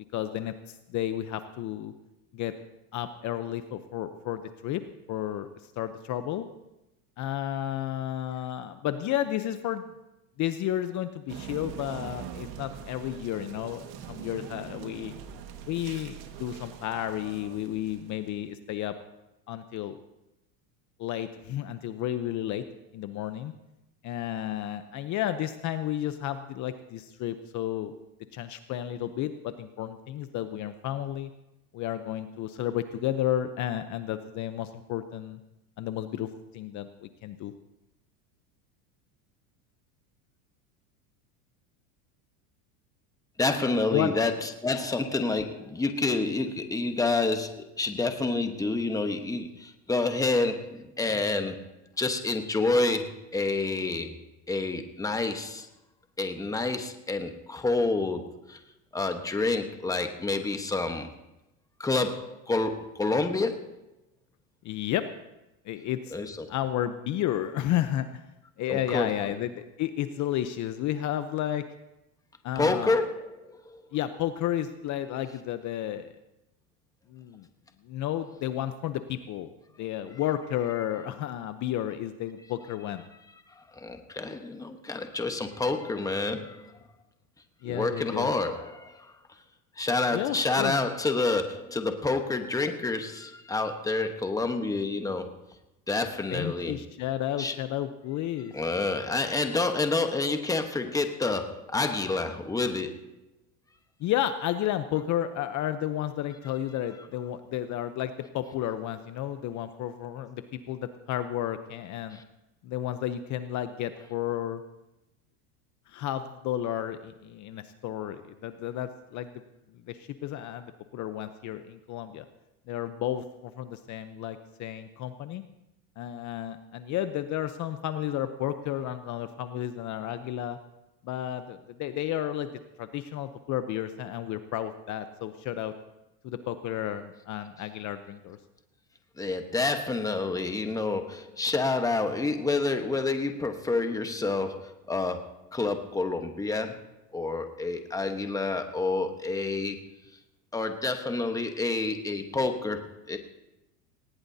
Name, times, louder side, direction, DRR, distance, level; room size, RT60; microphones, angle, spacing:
voice 1, 0.1-1.9 2.3-2.5 2.9-4.8 5.1-6.4 7.2-9.9 10.4-15.1 15.7-18.9 19.5-20.0 21.0-22.6 22.9-23.5 24.0-27.9 28.3-31.3 31.7-35.4 35.8-37.5 43.9-44.1 64.6-65.1 65.6-66.1 66.5-68.2 68.6-71.6 72.4-73.0 73.9-76.2 77.1-77.5 77.8-79.5 79.8-83.0 87.6-88.3 90.1-90.7 96.3-98.5 104.0-112.2 112.6-114.6 115.9-119.4 119.7-122.2 122.7-125.4 126.0-130.6 131.0-132.5 132.8-135.7 136.2-138.4, left 12 dB, 40° left, 10 dB, 0.8 m, -32 dB
sound 1, 11.3-18.3, right 8 dB, 55° right, 1.9 m, -42 dB
voice 2, 43.4-51.6 52.0-54.1 54.5-55.7 56.2-58.6 58.9-61.1 61.8-63.8 66.1-66.5 68.7-69.1 72.5-73.8 83.8-86.7 87.6-89.1 89.8-95.3 95.9-96.7 97.4-97.5 98.5-103.1 112.1-112.2 139.2-146.8 147.1-149.8 150.5-153.2, left 3 dB, 10° left, 6 dB, 1.2 m, -28 dB
19.0 x 18.5 x 2.8 m, 0.93 s
supercardioid pair, 120°, 44 cm